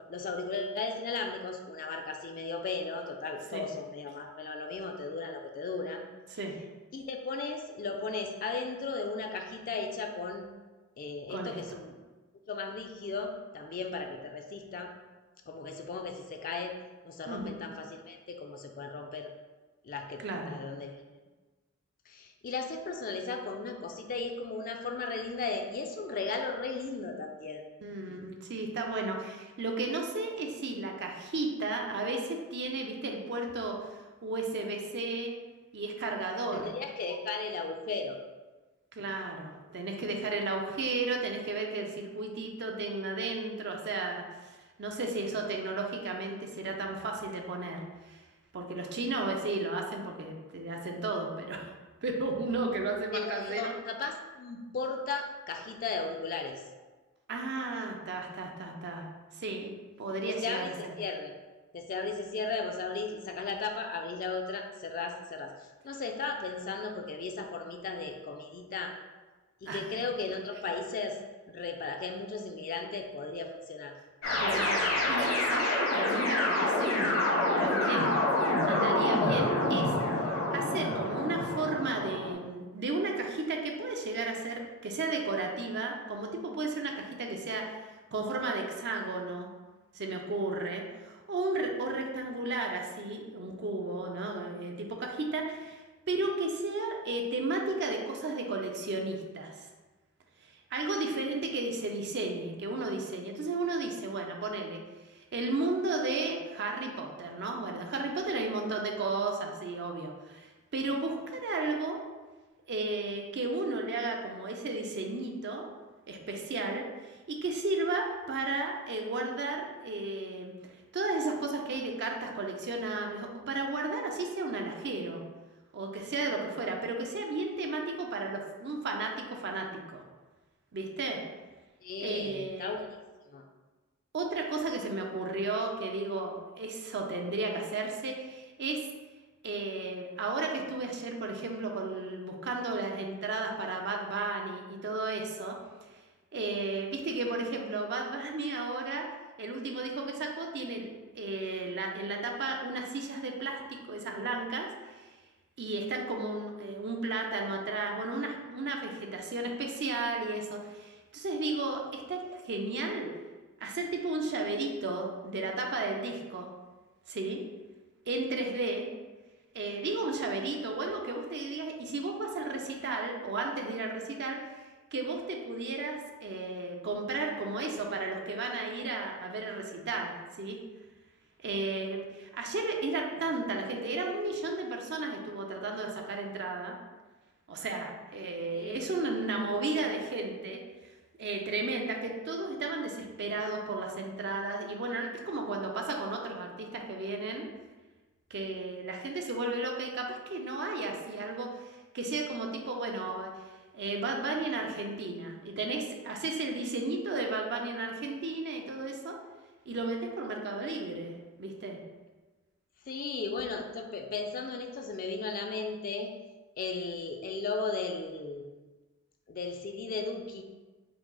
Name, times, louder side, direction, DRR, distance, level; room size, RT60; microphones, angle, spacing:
voice 1, 0.1-6.1 6.9-10.4 11.0-12.0 12.5-14.9 15.5-16.7 17.0-19.3 19.8-20.9 22.1-27.6 36.5-38.2 53.1-56.6 60.3-61.3 61.7-65.5 65.8-68.9 69.6-71.2 71.5-73.9 131.8-132.9 133.2-133.4 188.5-188.8 212.9-216.1 216.6-218.4 219.3-220.4, left 4 dB, 45° left, 4 dB, 0.4 m, -36 dB
voice 2, 11.3-11.8 17.3-17.6 20.2-20.5 27.8-33.9 34.2-35.4 35.7-36.6 38.9-44.2 44.8-48.2 48.5-51.7 52.0-53.7 57.3-59.1 59.3-59.7 60.0-60.9 69.7-69.8 74.4-78.1 78.7-79.9 80.5-87.7 88.1-89.5 89.9-99.6 100.7-104.8 105.1-112.0 112.7-115.7 116.1-116.8 117.3-120.5 120.9-125.2 125.7-130.0 130.7-131.2 132.0-132.8 134.1-138.8 139.4-145.6 146.3-149.1 149.4-150.9 151.1-154.7 155.0-155.1 155.6-163.1 163.6-166.5 167.1-167.4 168.1-168.9 169.5-174.4 174.9-180.6 181.4-186.8 187.5-190.6 191.2-197.5 198.3-203.3 203.7-209.2 209.7-211.1 211.4-211.8, right 3 dB, 55° right, 2 dB, 0.5 m, -34 dB
sound 1, 74.2-82.3, left 2 dB, 75° left, 1.0 m, -28 dB
4.7 x 2.0 x 3.8 m, 1.2 s
head